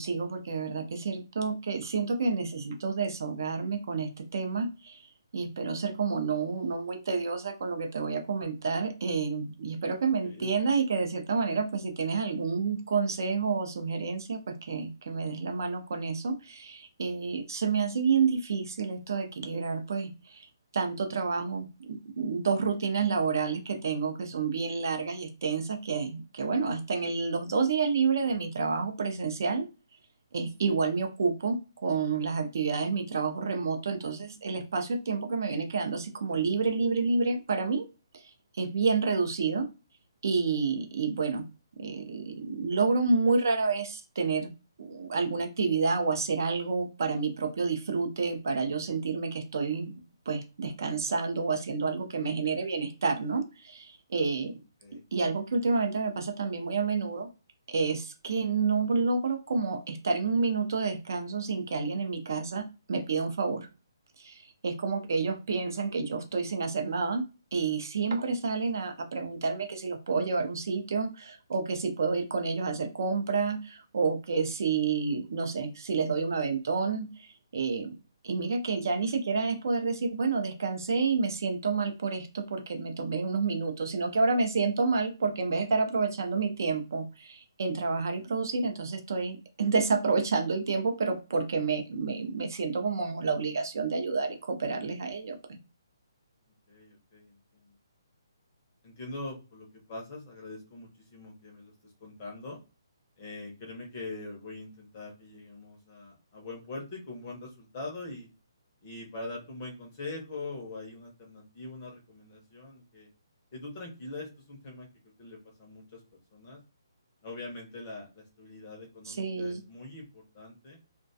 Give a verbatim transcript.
Sigo porque de verdad que siento que siento que necesito desahogarme con este tema y espero ser como no, no muy tediosa con lo que te voy a comentar, eh, y espero que me entiendas y que de cierta manera pues si tienes algún consejo o sugerencia pues que, que me des la mano con eso. Eh, se me hace bien difícil esto de equilibrar pues tanto trabajo, dos rutinas laborales que tengo que son bien largas y extensas, que, que bueno, hasta en el- los dos días libres de mi trabajo presencial, eh, igual me ocupo con las actividades de mi trabajo remoto, entonces el espacio de tiempo que me viene quedando así como libre, libre, libre para mí es bien reducido y, y bueno, eh, logro muy rara vez tener alguna actividad o hacer algo para mi propio disfrute, para yo sentirme que estoy pues descansando o haciendo algo que me genere bienestar, ¿no? Eh, y algo que últimamente me pasa también muy a menudo es que no logro como estar en un minuto de descanso sin que alguien en mi casa me pida un favor. Es como que ellos piensan que yo estoy sin hacer nada y siempre salen a, a preguntarme que si los puedo llevar a un sitio o que si puedo ir con ellos a hacer compras o que si, no sé, si les doy un aventón. eh, y mira que ya ni siquiera es poder decir, bueno, descansé y me siento mal por esto porque me tomé unos minutos, sino que ahora me siento mal porque en vez de estar aprovechando mi tiempo en trabajar y producir, entonces estoy desaprovechando el tiempo, pero porque me, me, me siento como la obligación de ayudar y cooperarles a ellos, pues. Okey, okey, entiendo. Entiendo por lo que pasas, agradezco muchísimo que me lo estés contando. Eh, créeme que voy a intentar que lleguemos a a buen puerto y con buen resultado, y y para darte un buen consejo, o hay una alternativa, una recomendación, que que tú tranquila, esto es un tema que creo que le pasa a muchas personas. Obviamente, la la estabilidad económica es Sí, muy importante,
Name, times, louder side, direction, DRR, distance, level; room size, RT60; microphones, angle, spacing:
voice 1, 0.0-5.0 5.3-20.5 20.7-29.7 30.3-37.8 38.6-39.6 40.2-41.4 41.8-44.5 44.8-49.9 50.3-54.6 55.1-57.3 57.7-63.7 64.2-67.2 67.5-77.9 78.2-95.4 119.1-119.6, right 4 dB, 45° right, 6 dB, 0.4 m, -29 dB
voice 2, 10.2-10.7 54.8-55.0 96.7-97.7 98.8-102.6 103.2-108.3 108.8-113.1 113.5-114.9 115.2-116.6 117.2-120.8, left 2 dB, 20° left, -1 dB, 0.6 m, -43 dB
2.3 x 2.1 x 2.6 m, 0.31 s
hypercardioid pair, 180°, 2 cm